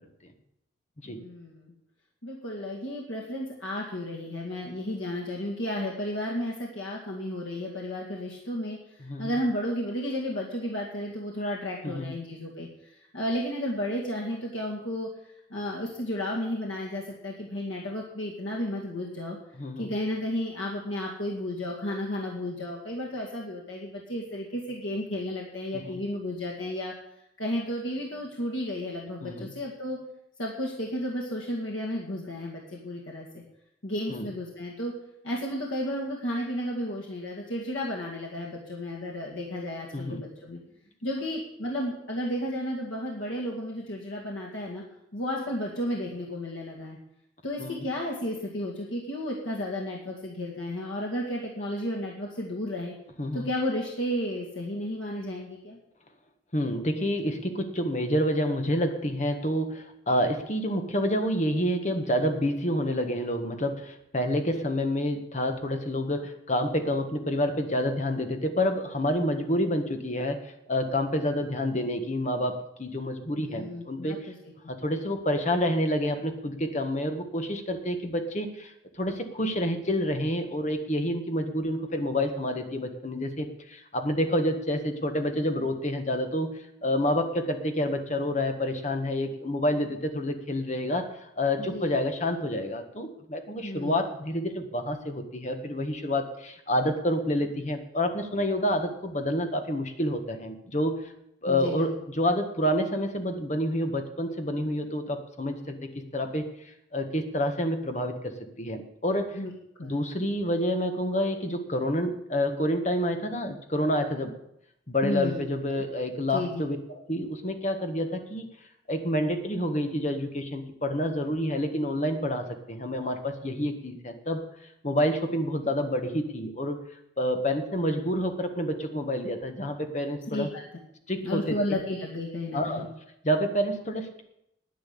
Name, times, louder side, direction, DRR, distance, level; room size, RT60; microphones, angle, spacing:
voice 1, 1.1-1.7 2.2-15.1 15.5-19.4 19.8-26.9 27.4-30.0 30.4-33.4 33.8-34.9 35.2-40.6 41.0-44.8 45.1-47.0 47.4-52.9 53.3-55.8 73.4-74.2 74.6-74.7 91.6-92.0 93.6-94.0 101.5-101.9 109.3-109.5 109.8-110.0 115.0-115.4 115.7-115.8 116.3-116.6 130.3-130.6 131.2-132.9, left 1 dB, 90° left, -2 dB, 2.2 m, -33 dB
voice 2, 9.0-9.3 11.8-12.1 19.6-19.9 25.8-26.0 29.2-29.5 34.1-34.3 39.9-40.2 47.6-47.9 53.2-53.5 56.5-70.4 70.7-74.3 74.7-78.7 79.0-91.1 91.4-101.1 101.4-105.7 106.1-106.5 106.9-109.4 109.8-114.3 114.9-118.4 118.9-124.4 124.8-126.8 127.2-130.5 131.1-131.5 132.5-132.9 133.2-134.2, equal, 35° left, 6 dB, 1.5 m, -28 dB
10.5 x 9.5 x 8.5 m, 0.79 s
head